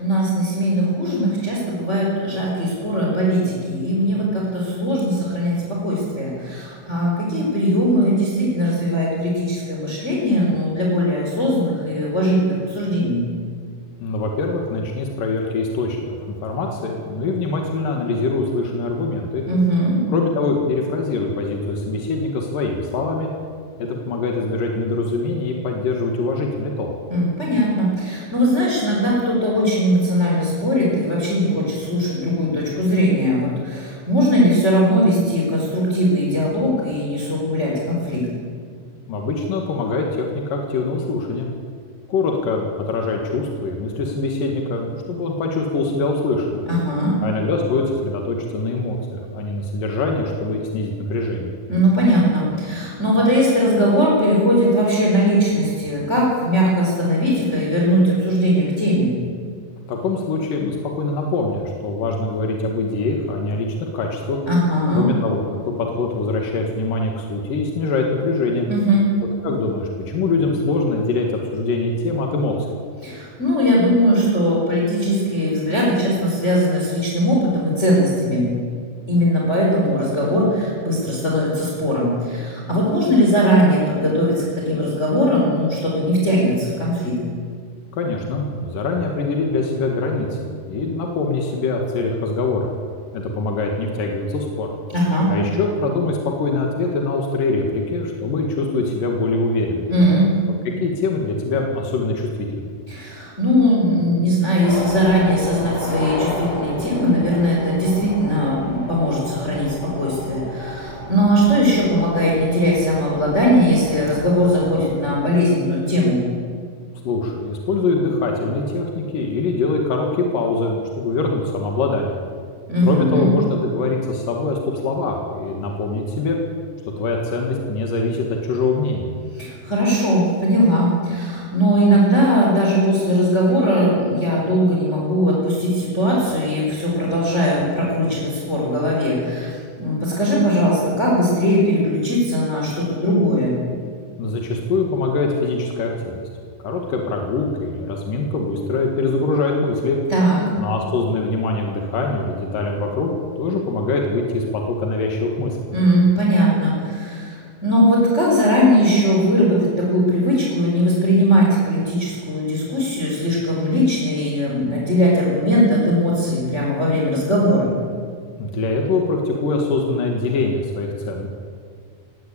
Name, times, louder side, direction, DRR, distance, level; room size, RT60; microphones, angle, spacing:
voice 1, 0.0-13.2 19.5-20.0 27.1-38.3 46.7-47.2 51.7-59.1 64.5-65.1 68.7-69.0 73.0-78.5 79.1-87.2 94.9-95.3 99.9-100.3 102.9-116.2 122.7-123.3 129.3-139.5 139.8-143.5 150.1-150.5 155.7-167.7, equal, 20° left, -3 dB, 4.6 m, -19 dB
voice 2, 14.0-16.0 16.3-19.4 20.1-23.3 23.8-26.9 39.1-41.5 42.1-46.6 47.2-51.5 59.9-64.4 64.9-68.7 69.4-72.5 87.9-92.7 93.1-94.7 95.3-99.9 100.8-102.7 117.1-122.2 122.8-126.4 127.0-129.1 144.2-146.2 146.6-150.0 150.6-153.1 153.4-155.7 168.4-171.3, left 3 dB, 80° left, 1 dB, 3.6 m, -23 dB
sound 1, 104.6-114.9, left 1 dB, 40° left, 4.3 m, -31 dB
18.5 x 18.5 x 8.6 m, 2.1 s
omnidirectional pair, 3.9 m